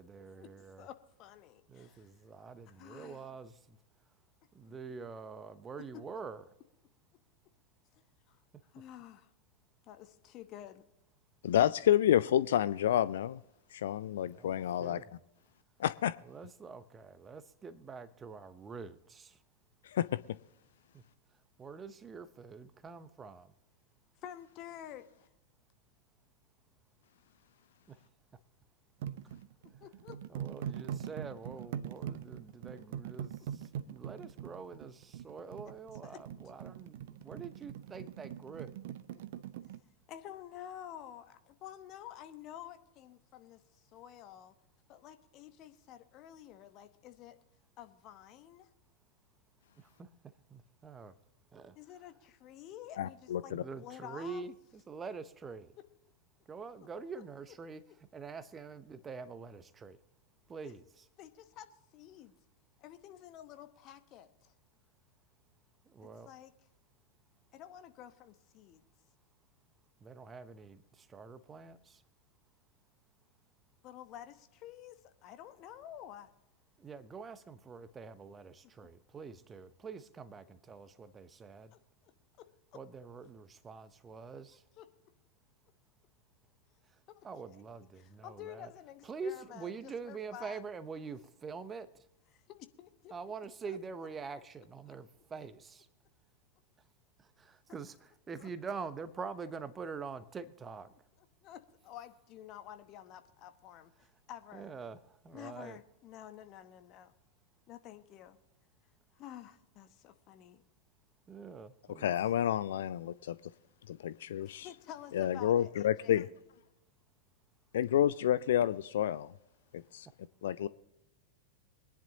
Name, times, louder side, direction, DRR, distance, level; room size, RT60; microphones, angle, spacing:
voice 1, 0.0-0.9 1.7-3.8 4.5-6.5 14.3-14.5 14.8-15.1 16.2-19.3 20.9-21.0 21.6-23.5 27.9-28.0 30.3-38.7 50.0-50.1 50.5-51.1 51.5-51.7 53.5-55.7 56.5-57.8 58.1-60.0 60.5-61.1 65.9-66.3 70.0-70.8 71.1-72.0 76.8-81.7 82.7-84.6 87.2-88.7 89.0-91.9 93.1-95.9 97.4-100.9 104.5-105.0 105.2-105.8 111.3-112.1, right 5 dB, 20° right, 14 dB, 0.8 m, -45 dB
voice 2, 0.8-2.1 2.8-3.3 4.6-4.8 5.9-6.0 8.3-8.4 8.7-9.3 9.8-10.8 24.2-25.3 29.6-30.4 33.9-34.0 36.0-36.2 40.1-44.5 44.9-47.4 47.8-48.7 51.8-54.4 61.2-62.3 62.8-64.5 66.3-66.5 67.5-68.8 73.8-76.3 81.7-81.8 82.4-82.5 84.8-84.9 87.1-87.3 88.0-90.6 92.5-93.1 98.4-98.5 101.4-104.7 105.3-107.1 107.7-108.4 109.1-110.6 114.4-116.2, left 11 dB, 35° left, 9 dB, 1.1 m, -50 dB
voice 3, 11.4-13.4 13.7-15.0 15.8-16.1 19.8-20.1 53.0-53.6 112.0-113.4 113.9-114.7 115.1-116.2 117.7-119.3 119.7-120.1 120.4-120.7, left 11 dB, 60° left, 17 dB, 0.3 m, -29 dB
sound 1, 29.0-39.8, right 10 dB, 55° right, 0.6 m, -42 dB
24.0 x 10.5 x 2.8 m, 0.92 s
figure-of-eight pair, 90°, 0 cm